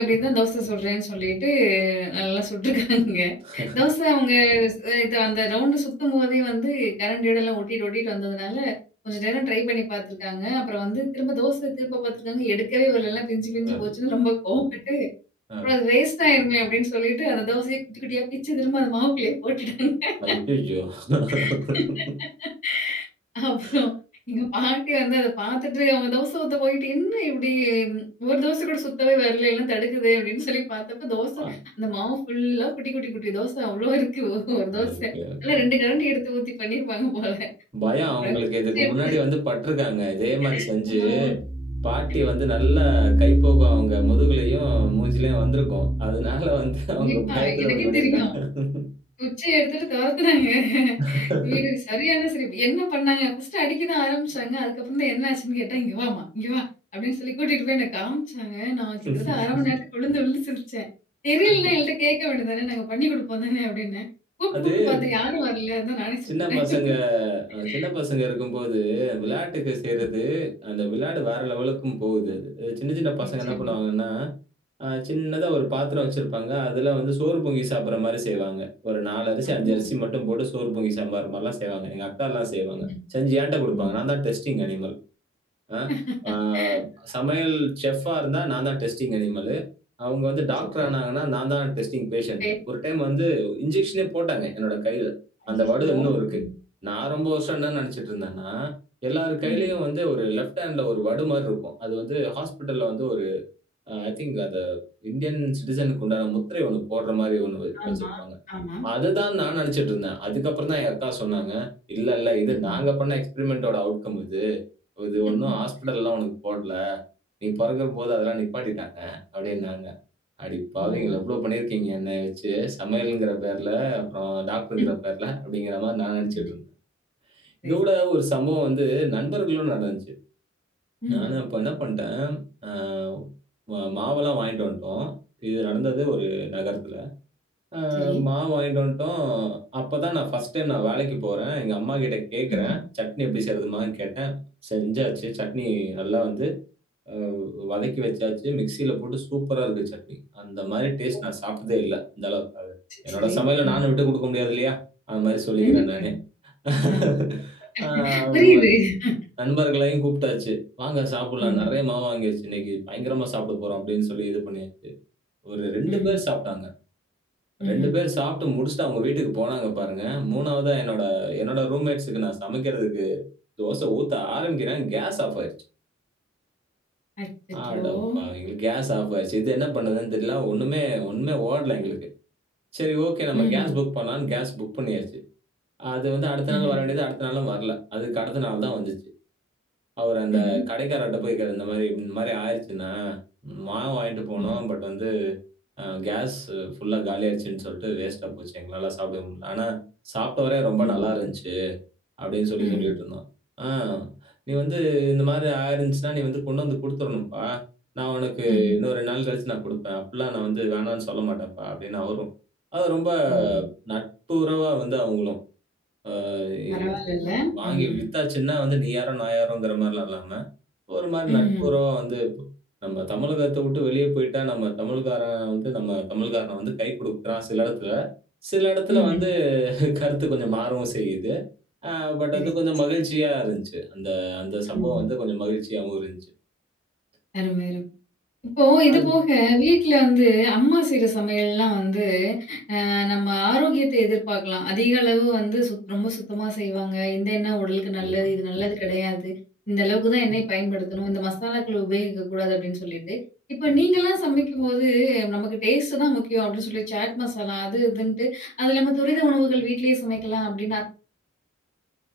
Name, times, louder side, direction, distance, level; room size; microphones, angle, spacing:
voice 1, 0.0-8.7 9.0-15.1 15.6-20.3 21.3-22.0 22.6-23.0 23.3-23.9 24.3-35.1 35.4-37.5 38.2-38.4 38.8-39.1 40.4-40.7 40.9-41.4 47.0-48.3 49.2-56.6 56.9-60.8 61.2-64.0 64.4-66.2 66.5-66.8 67.6-67.9 73.2-73.7 79.4-79.8 82.8-83.0 83.7-83.9 85.9-86.8 90.6-90.9 92.4-92.5 95.5-96.5 99.4-99.7 107.8-108.2 108.5-108.9 112.6-112.8 115.4-115.6 120.8-121.2 124.8-124.9 126.3-126.5 127.6-127.8 131.0-131.4 137.9-138.2 142.5-142.8 151.1-151.2 153.1-153.8 155.6-156.1 156.9-157.1 157.7-159.1 161.4-161.7 165.9-166.2 167.6-167.9 177.2-177.3 177.7-178.2 183.3-183.7 186.5-186.8 190.3-190.6 194.4-194.6 200.8-201.1 202.6-202.9 208.5-208.8 213.3-213.6 216.7-218.0 221.3-221.7 228.9-229.3 232.3-232.5 234.7-235.0 237.3-237.8 238.6-249.3 249.7-253.2 253.6-260.8, equal, 40° left, 4.7 m, -24 dB
voice 2, 20.2-22.1 23.6-23.8 31.4-31.6 34.7-35.6 37.7-41.4 41.8-48.9 51.0-51.7 59.0-59.8 61.5-61.6 64.5-65.1 66.2-74.3 74.8-84.9 85.7-86.0 86.2-89.6 90.0-95.1 95.5-96.5 96.8-98.7 99.0-103.4 103.9-108.3 108.8-114.6 115.0-117.0 117.4-119.9 120.4-126.6 127.6-130.0 131.1-133.3 133.7-135.1 135.4-137.1 137.7-144.4 144.7-146.6 147.1-152.7 153.0-154.8 155.1-156.1 156.6-158.7 159.4-164.9 165.4-166.7 167.6-173.2 173.6-175.5 177.5-182.0 182.7-185.2 185.8-189.0 190.0-193.2 193.4-195.4 195.8-199.8 200.1-201.8 202.2-203.2 203.6-204.1 204.5-207.6 208.0-212.3 212.7-215.4 216.0-220.4 220.9-222.5 222.8-228.1 228.4-231.4 231.8-236.2 238.9-239.1 248.0-248.2 253.7-253.8, right 2 dB, 30° right, 2.1 m, -26 dB
sound 1, 41.4-48.0, right 1 dB, 5° right, 0.3 m, -22 dB
8.7 x 8.1 x 2.2 m
head